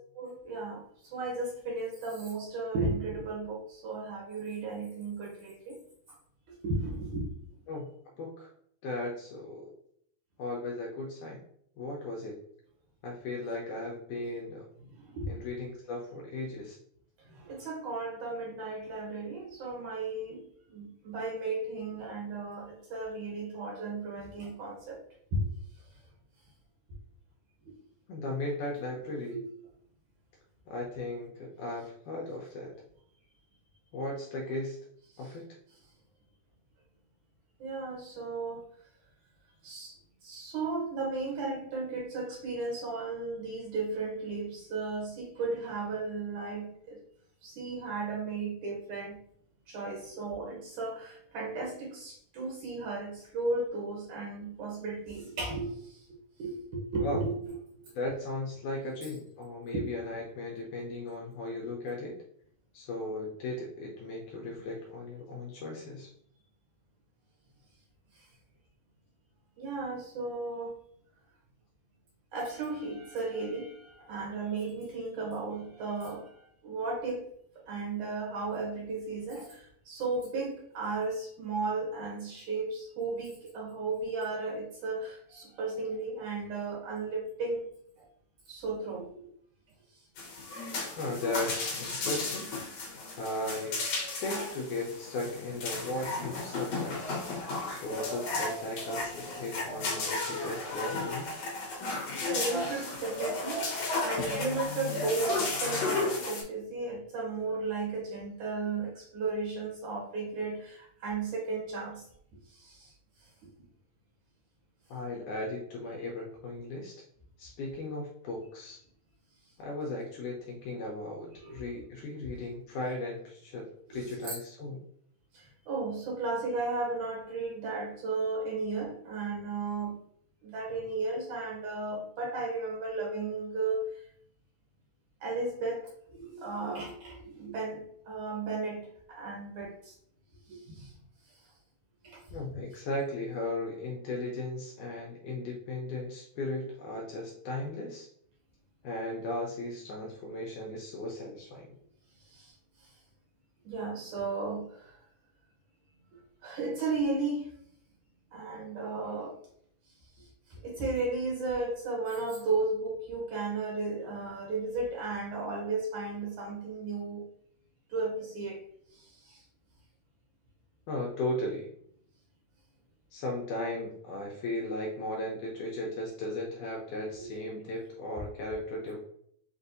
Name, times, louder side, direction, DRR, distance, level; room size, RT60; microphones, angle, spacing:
voice 1, 0.2-0.8 1.1-5.8 6.5-7.3 14.9-15.5 17.3-20.4 20.7-25.0 25.3-25.5 27.6-27.7 29.0-29.4 37.6-38.6 39.6-39.9 40.2-47.0 47.4-49.2 49.7-57.6 57.8-57.9 59.7-59.9 69.6-70.7 72.3-77.3 77.6-87.7 88.0-88.1 88.5-89.3 102.3-112.0 112.5-112.9 113.4-113.5 121.4-121.6 123.9-124.4 125.3-130.0 130.4-133.8 135.2-139.9 140.5-140.9 142.0-142.2 152.3-152.5 153.7-155.0 156.4-157.5 158.3-159.4 160.2-167.2 167.9-168.6 168.9-169.4 177.2-177.4, right 3 dB, 65° right, -3 dB, 2.1 m, -35 dB
voice 2, 8.2-8.5 8.8-9.7 10.4-11.4 11.8-12.4 13.0-14.6 15.3-16.8 28.1-29.4 30.7-32.7 33.9-34.8 35.2-35.5 57.0-57.2 57.9-62.2 62.7-66.1 91.0-92.5 93.2-93.8 94.2-97.2 97.7-101.3 114.9-117.0 117.4-118.8 119.6-124.8 142.3-148.1 148.8-151.7 170.9-171.7 173.1-179.0, left 2 dB, 80° left, -1 dB, 1.9 m, -36 dB
sound 1, 90.2-106.4, left 3 dB, 60° left, 1.8 m, -34 dB
6.0 x 2.6 x 2.6 m, 0.65 s
omnidirectional pair, 4.1 m